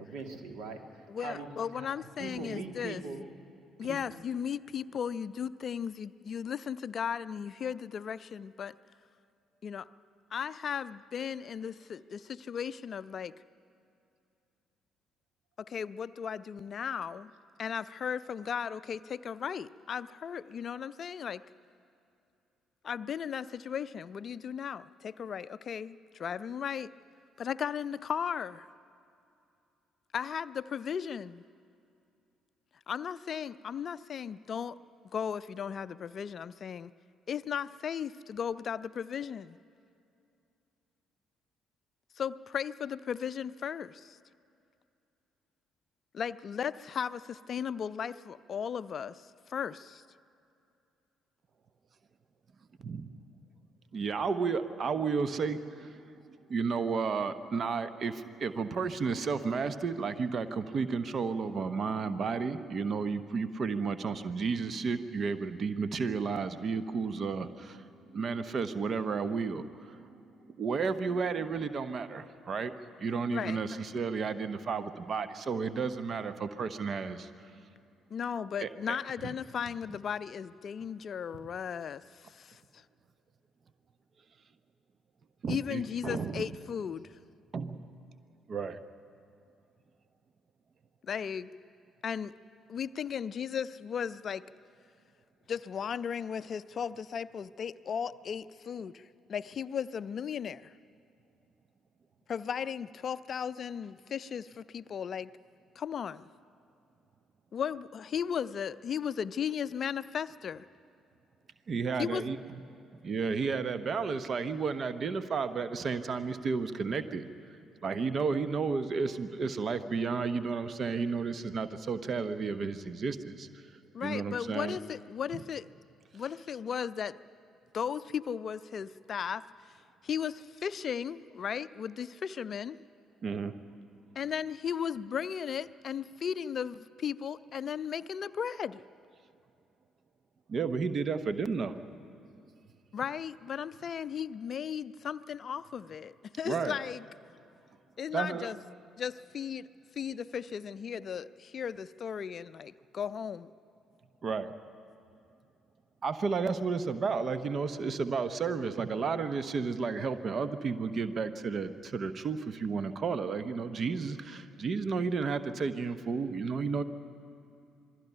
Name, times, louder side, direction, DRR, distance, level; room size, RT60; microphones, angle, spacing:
voice 1, 0.0-3.2 3.8-4.0 53.1-53.3, right 4 dB, 60° right, 5 dB, 1.8 m, -42 dB
voice 2, 1.1-3.0 3.8-8.7 9.6-9.9 10.3-13.3 15.6-17.3 17.6-21.4 22.8-26.9 27.4-28.7 30.1-31.4 32.9-34.8 35.1-36.9 37.3-39.6 42.2-44.2 46.1-50.0 73.3-73.6 78.1-82.8 85.5-87.1 91.0-91.5 92.0-92.3 92.7-94.5 95.5-100.7 102.3-105.3 105.8-106.3 107.5-110.7 112.0-112.2 123.9-125.7 126.1-127.2 127.7-129.4 130.0-132.8 134.2-138.8 142.9-147.0 148.0-148.6 149.0-149.7 150.0-153.5, left 7 dB, 45° left, 16 dB, 0.4 m, -36 dB
voice 3, 53.9-67.9 68.1-70.2 70.5-77.3 78.6-79.0 79.2-79.3 79.7-80.0 85.4-86.6 87.5-87.9 88.5-88.8 111.7-112.6 113.0-117.3 117.8-123.6 124.0-124.8 125.3-125.4 133.2-133.5 140.5-141.8 146.4-146.8 148.1-148.5 154.2-154.6 156.0-166.8, right 5 dB, 45° right, 12 dB, 0.9 m, -32 dB
26.5 x 20.5 x 5.8 m, 2.6 s
figure-of-eight pair, 45°, 0 cm